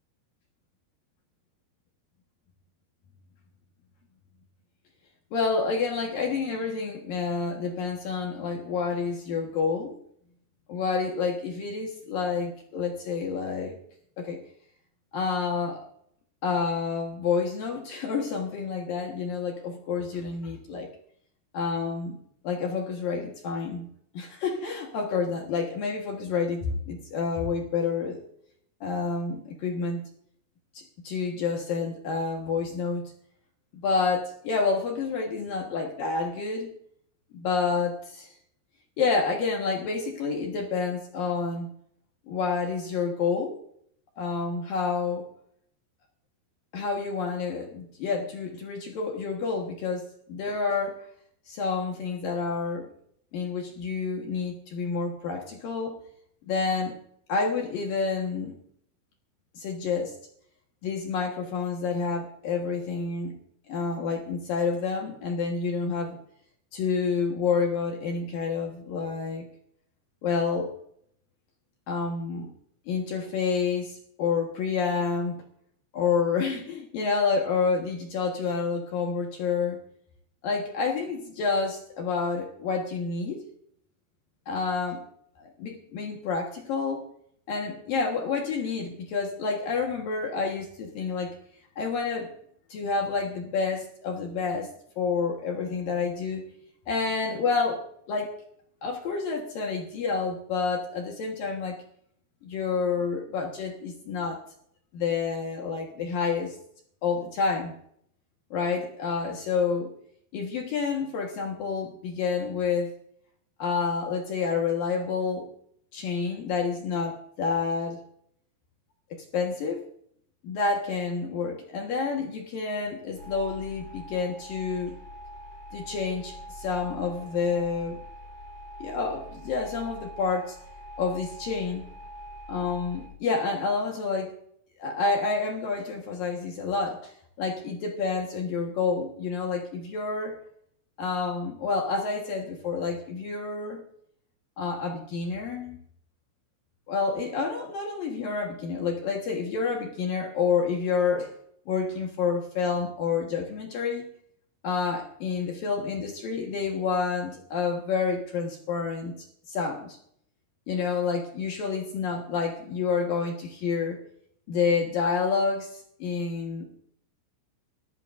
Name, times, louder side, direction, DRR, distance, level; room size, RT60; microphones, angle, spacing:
voice 1, 5.3-10.0 10.7-13.8 14.2-14.4 15.1-15.8 16.4-20.9 21.5-22.2 22.4-23.9 24.1-28.2 28.8-30.0 30.7-33.1 33.7-36.7 37.3-38.3 39.0-41.7 42.3-43.6 44.2-45.3 46.7-51.0 51.5-52.9 53.3-56.0 56.5-57.0 57.3-58.5 59.6-60.2 60.8-63.4 63.7-66.2 66.7-69.5 70.2-70.8 71.9-72.5 72.9-75.4 75.9-79.8 80.4-83.4 84.5-85.0 85.4-87.1 87.5-91.4 91.8-92.3 92.7-94.7 95.0-96.4 96.9-98.3 98.8-101.8 102.4-104.4 104.9-106.6 107.0-107.8 108.5-109.9 110.3-112.9 113.6-115.5 115.9-118.0 119.1-119.9 120.4-125.0 125.7-128.0 128.8-130.6 131.0-131.9 132.5-134.3 134.8-140.4 141.0-143.8 144.6-145.8 146.9-151.3 151.7-154.0 154.6-160.0 160.7-164.0 164.5-166.7, left 5 dB, 60° left, 1 dB, 2.7 m, -29 dB
sound 1, 123.1-133.1, equal, 35° left, 6.9 m, -44 dB
24.0 x 15.0 x 2.6 m, 0.68 s
omnidirectional pair, 5.3 m